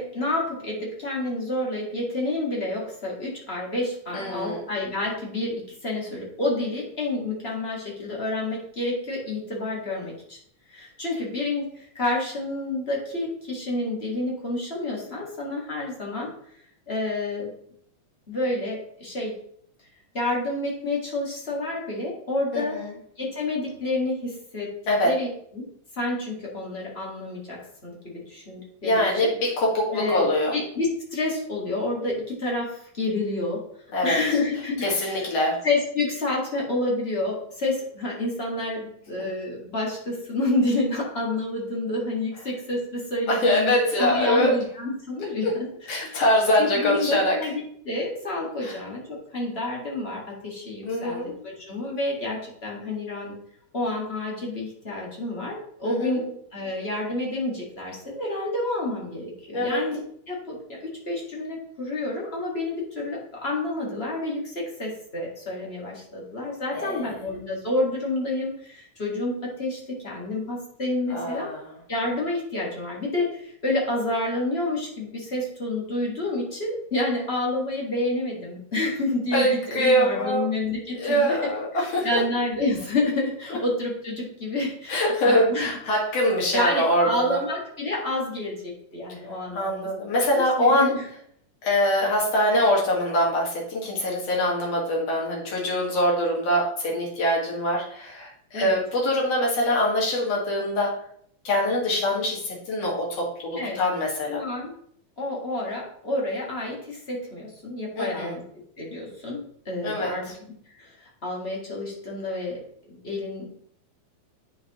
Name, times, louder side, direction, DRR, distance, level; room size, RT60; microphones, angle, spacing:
voice 1, 0.0-10.4 10.7-16.3 16.9-17.5 18.3-19.3 20.1-22.8 23.2-24.7 25.0-25.7 25.9-29.1 29.9-30.2 30.5-33.6 34.0-35.3 35.6-46.2 46.6-53.3 53.7-60.0 60.3-71.5 71.9-85.7 86.5-89.9 90.3-91.0 98.5-98.8 103.6-103.8 104.3-104.7 105.2-108.4 108.8-110.3 110.8-113.5, left 2 dB, 25° left, -3 dB, 1.5 m, -29 dB
voice 2, 4.1-4.6 22.5-22.9 24.9-25.2 28.8-30.5 33.9-34.2 34.8-35.6 43.3-44.5 45.4-45.5 45.9-47.4 48.6-48.8 50.8-51.3 55.8-56.3 59.5-59.8 66.7-67.0 71.1-71.7 79.3-80.5 81.0-82.2 84.9-87.4 89.5-90.9 91.6-100.9 101.4-104.4 108.0-108.3 109.8-110.3, left 1 dB, 55° left, -3 dB, 3.0 m, -23 dB
8.9 x 5.9 x 3.0 m, 0.66 s
omnidirectional pair, 3.5 m